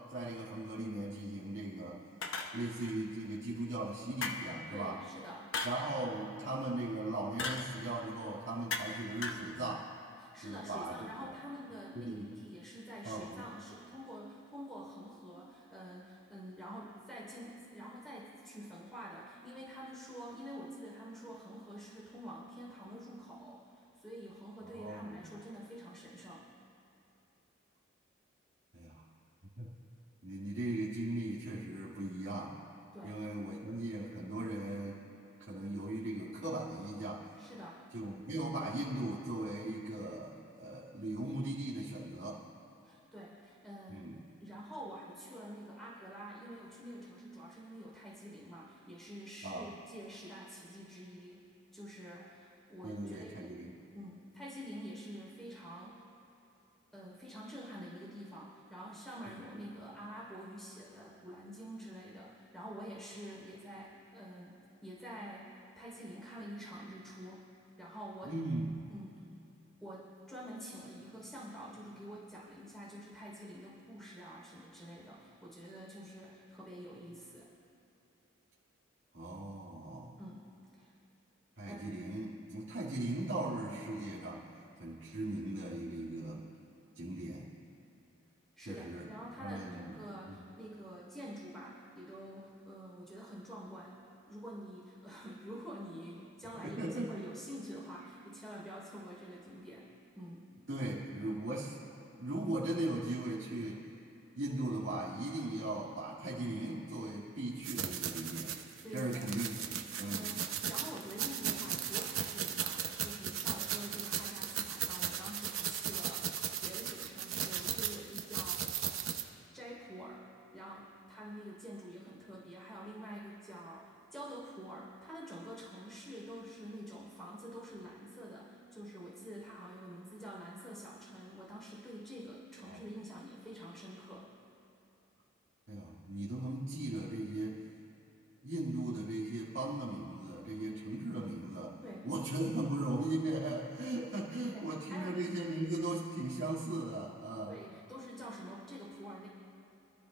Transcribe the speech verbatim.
在这个恒河里面进行这个类似于这个基督教的洗礼呀，对吧？是的。然后他们这个老年人死掉之后，他们采取的是水葬，是的，水葬。然后他们的那个遗体也是在水葬，嗯、是通过通过恒河，嗯嗯，然后再进，然后再去焚化的。因为他们说，因为我记得他们说恒河是通往天堂的入口，所以恒河对于他们来说真的非常神圣。哎呀，你你这个经历确实不一样，因为我相信很多人。可能由于这个刻板的印象，是的，就没有把印度作为一个呃旅游目的地的选择。对，呃、嗯，然后我还去了那个阿格拉，因为我去那个城市主要是因为有泰姬陵嘛，也是世界十大奇迹之一。啊、就是我觉得，嗯，泰姬陵也是非常呃非常震撼的一个地方，然后上面有那个阿拉伯语写的《古兰经》之类的，然后我也是也在嗯。呃也在泰姬陵看了一场日出，然后我嗯嗯，我专门请了一个向导，就是给我讲了一下就是泰姬陵的故事啊什么之类的，我觉得就是特别有意思。哦。嗯。泰姬陵，泰姬陵倒是世界上很知名的一个一个景点。是的，然后它的整个那个建筑吧，也都呃，我觉得很壮观。如果你、呃、如果你将来有机会有兴趣的话，你千万不要错过这个景点。嗯。对，我如果真的有机会去印度的话，一定要把泰姬陵作为必去的一个景点，这是肯定的。嗯。然后我觉得印度的话，除了去的话，就是像我说的这个哈萨克斯坦，我当时还去了别的几个城市，就有一个叫斋普尔，然后它的那个建筑也很特别，还有另外一个叫。焦德普尔，它的整个城市都是那种房子都是蓝色的，就是我记得它好像有个名字叫蓝色小城，我当时对这个城市的印象也非常深刻。哎呀，你都能记着这些印度的这些邦的名字，这些城市的名字，对，我觉得很不容易。我听着这些名字都挺相似的啊。对，都是叫什么这个普洱那。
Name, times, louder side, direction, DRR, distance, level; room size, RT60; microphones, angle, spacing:
voice 1, 0.1-2.0 2.5-5.0 5.6-9.9 10.4-11.3 12.0-12.3 13.0-13.5 24.6-25.3 28.7-29.0 29.6-29.7 30.2-32.6 33.0-35.0 35.5-37.2 37.9-42.4 43.9-44.2 49.4-49.7 52.8-53.8 68.2-68.8 79.1-80.1 81.6-84.5 84.8-86.5 87.0-87.5 88.6-89.1 89.4-90.0 90.3-90.4 96.6-97.2 100.7-101.8 102.2-103.8 104.4-108.5 108.9-109.7 110.0-110.3 132.7-132.8 135.7-137.6 138.4-141.7 142.0-147.6, right 1 dB, 70° right, -8 dB, 1.9 m, -38 dB
sound 1, 2.2-2.9 4.2-4.7 5.5-5.9 7.4-7.7 8.7-9.0 9.2-9.5, left 4 dB, 80° left, 0.9 m, -37 dB
voice 2, 4.7-5.5 10.2-26.5 32.9-33.2 37.4-37.8 42.8-44.1 44.4-51.4 51.7-53.5 53.9-56.0 56.9-67.5 67.8-68.4 68.9-69.2 69.8-77.5 80.2-80.5 80.8-80.9 81.7-81.9 88.6-99.9 100.1-100.5 108.8-109.3 109.9-118.7 119.5-120.3 120.5-134.3 141.8-142.1 144.5-145.2 147.5-149.3, equal, ahead, -6 dB, 3.1 m, -48 dB
sound 2, 107.6-119.2, right 9 dB, 90° right, 0.8 m, -37 dB
26.5 x 12.5 x 2.2 m, 2.9 s
head